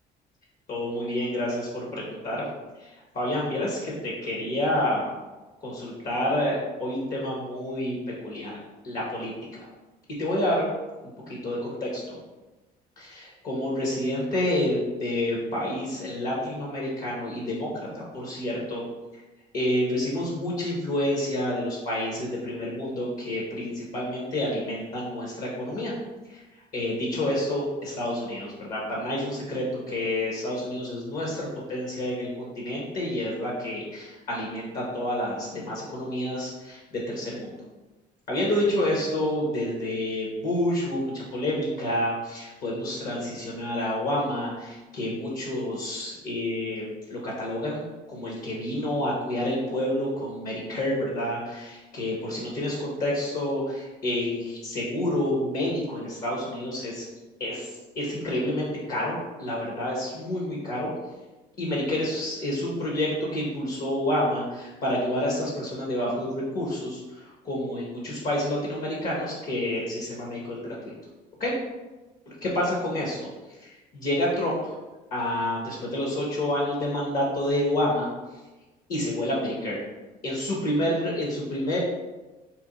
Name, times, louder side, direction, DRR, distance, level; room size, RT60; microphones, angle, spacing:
voice 1, 0.7-2.5 2.7-5.1 5.6-8.0 8.2-8.6 8.8-9.3 10.2-10.7 11.3-12.2 13.0-18.8 19.1-19.2 19.5-25.9 26.2-37.6 38.3-57.1 57.4-60.9 61.6-70.9 71.4-71.5 72.3-74.7 75.1-78.4 78.9-79.8 80.2-81.8, left 1 dB, 55° left, -3 dB, 1.1 m, -29 dB
4.3 x 2.2 x 4.0 m, 1.2 s
cardioid pair, 110°, 17 cm